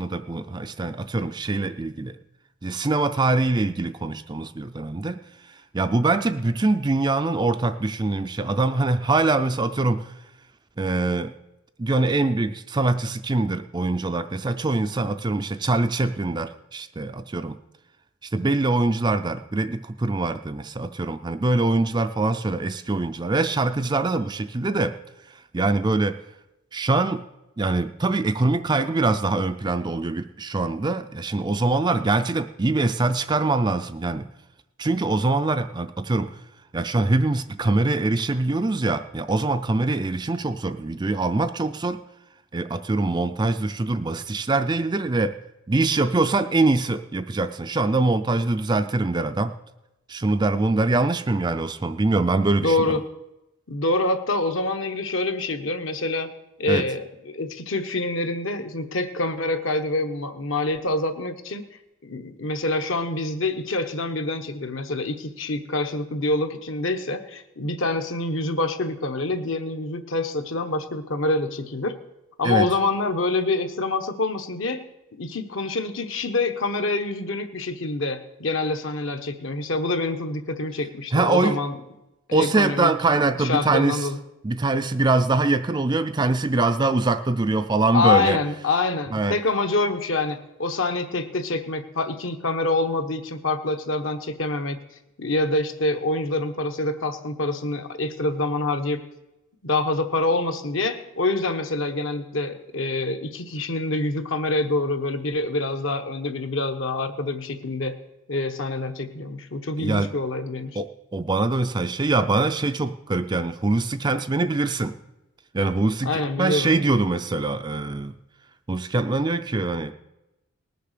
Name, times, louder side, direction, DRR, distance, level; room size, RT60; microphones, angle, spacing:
voice 1, 0.0-2.2 2.6-5.2 5.7-10.1 10.8-11.3 11.8-17.6 18.2-24.9 25.5-26.2 26.7-27.2 27.6-34.3 34.8-36.3 36.7-42.0 42.5-45.3 45.7-49.5 50.1-53.0 56.7-56.8 72.4-72.7 81.1-81.6 82.3-84.1 84.4-88.4 89.1-89.4 109.8-110.1 110.8-110.9 111.1-115.0 115.5-118.2 118.7-119.9, right 2 dB, 20° right, 9 dB, 0.4 m, -23 dB
voice 2, 52.6-53.0 53.7-56.3 56.6-61.6 62.0-71.9 72.4-74.8 75.2-81.8 82.3-82.9 83.4-84.2 87.9-94.8 95.2-99.0 99.6-107.9 108.3-110.8 116.0-116.7, left 2 dB, 65° left, 7 dB, 1.1 m, -26 dB
19.0 x 6.9 x 6.7 m, 0.96 s
head